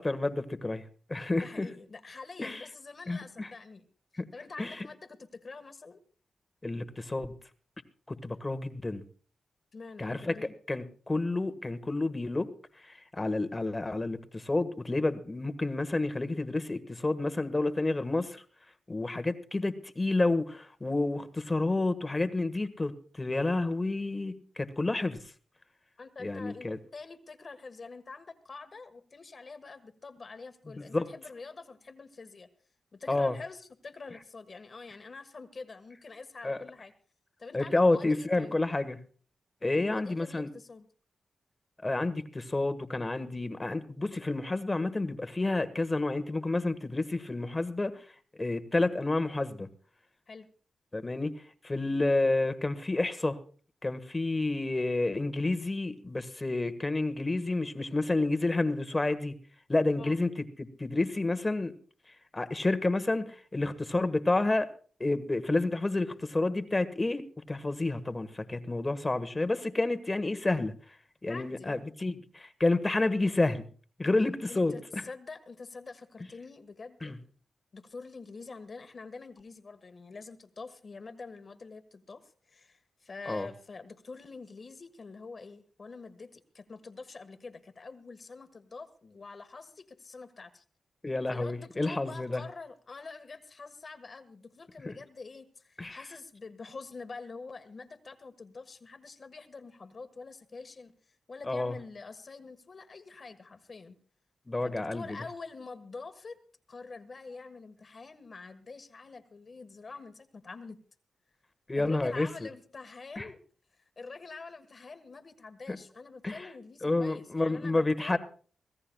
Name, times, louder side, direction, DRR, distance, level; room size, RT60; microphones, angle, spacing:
voice 1, 0.0-1.7 2.4-2.7 3.1-3.5 4.2-4.3 4.6-4.9 6.6-7.3 8.1-9.0 10.0-10.4 10.7-12.5 12.8-18.4 18.9-25.2 26.2-26.8 30.7-31.1 33.1-33.4 36.4-36.6 37.5-39.0 39.6-40.5 41.8-48.0 48.4-49.7 50.9-51.4 51.6-53.4 53.8-59.3 59.7-61.7 62.3-64.7 65.0-67.2 67.5-70.7 71.2-73.6 74.0-75.0 77.0-77.2 83.3-83.5 91.0-92.4 94.8-94.9 95.8-96.0 101.5-101.8 104.5-105.0 111.7-112.3 113.2-113.3 115.7-115.8 116.2-116.5 116.8-118.2, left 2 dB, 20° left, 11 dB, 1.4 m, -30 dB
voice 2, 1.4-3.9 4.3-6.0 9.7-10.5 26.0-32.5 32.9-36.9 37.4-38.6 39.7-40.9 50.3-50.5 60.0-60.2 71.3-71.8 74.5-77.2 77.7-90.6 91.3-100.9 101.3-104.0 104.6-106.4 106.7-110.8 111.8-113.4 114.0-118.2, left 4 dB, 45° left, 9 dB, 1.4 m, -46 dB
25.5 x 16.5 x 2.3 m, 0.41 s
cardioid pair, 90°, 0 cm